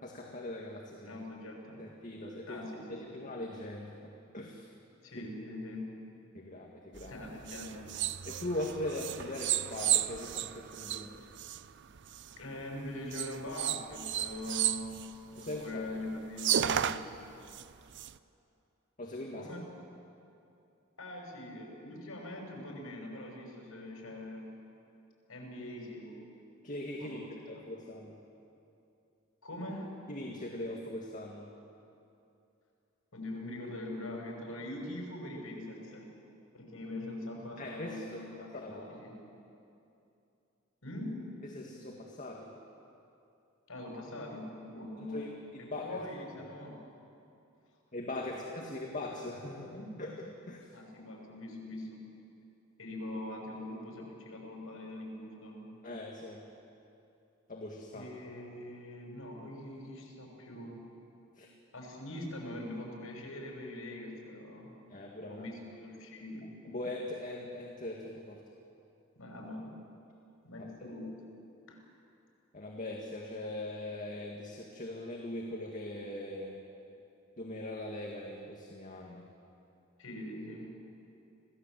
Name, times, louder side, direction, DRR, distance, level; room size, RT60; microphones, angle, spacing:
voice 1, 0.0-1.2 1.8-2.6 2.9-4.7 5.2-5.3 6.3-7.2 8.2-11.1 15.3-15.8 19.0-19.5 26.6-27.2 27.5-28.2 30.1-31.5 37.6-38.2 38.5-38.8 41.5-42.5 45.0-46.0 46.3-46.5 47.9-50.1 50.5-50.7 55.8-56.4 57.5-58.1 61.4-61.5 64.9-65.5 66.7-68.4 72.5-76.6 77.4-79.3, left 1 dB, 40° left, -1 dB, 2.0 m, -41 dB
voice 2, 1.0-1.8 2.5-3.1 5.0-5.9 7.0-8.0 12.4-15.0 15.4-17.0 19.3-19.6 21.0-24.5 25.3-26.2 27.0-27.3 29.4-29.9 33.1-36.1 36.5-39.2 40.8-41.2 43.7-45.3 45.6-46.8 49.5-50.0 50.7-52.0 52.8-55.7 57.9-60.9 61.7-64.7 65.3-66.5 69.1-69.7 70.4-71.1 71.7-71.8 80.0-80.7, left 1 dB, 75° left, 0 dB, 6.1 m, -43 dB
sound 1, 6.9-12.4 13.1-15.7 16.1-16.2 16.4-18.1, right 11 dB, 55° right, 0.6 m, -34 dB
26.5 x 17.0 x 7.7 m, 2.7 s
head